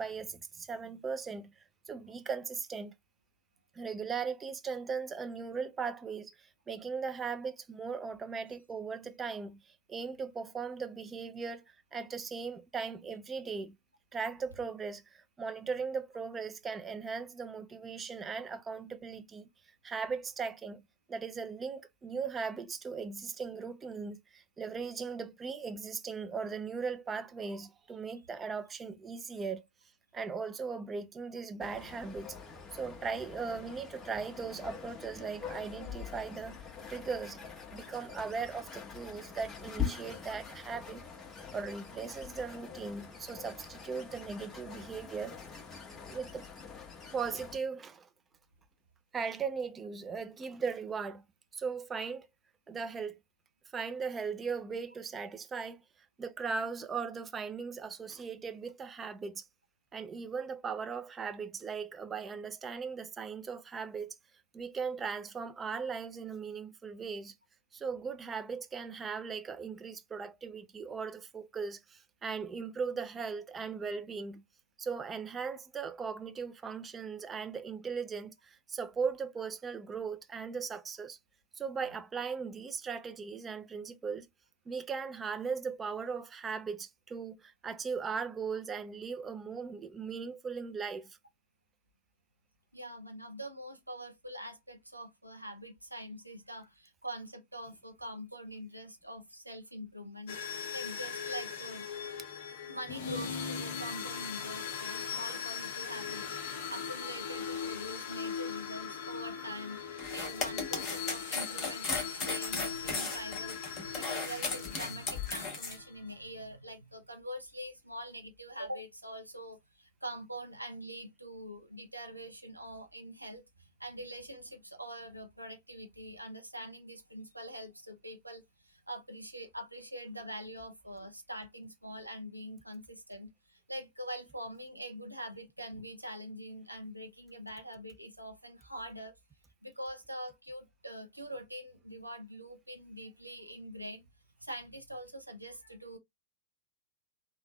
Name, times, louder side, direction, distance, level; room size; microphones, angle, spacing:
voice 1, 0.0-1.5 1.9-2.9 3.8-9.6 9.9-11.6 11.9-13.8 14.1-19.5 19.8-20.8 21.1-29.6 30.1-32.4 32.7-36.6 36.9-37.4 37.7-41.0 41.5-45.3 46.1-46.5 47.1-48.1 49.1-51.3 51.5-52.3 52.7-53.2 53.7-55.8 56.2-59.4 59.9-64.1 64.5-67.3 67.7-74.4 74.8-81.2 81.6-84.3 84.7-91.1 105.1-105.2, right 5 dB, 20° right, 0.4 m, -38 dB
sound 1, 31.6-47.6, left 7 dB, 15° left, 1.3 m, -44 dB
voice 2, 92.7-101.8 102.7-139.1 139.6-144.1 144.4-146.0, equal, 85° right, 0.5 m, -44 dB
sound 2, 100.3-115.9, left 7 dB, 55° left, 0.7 m, -39 dB
sound 3, 110.0-115.8, left 4 dB, 30° left, 1.1 m, -36 dB
3.2 x 2.1 x 3.0 m
figure-of-eight pair, 90°, 0 cm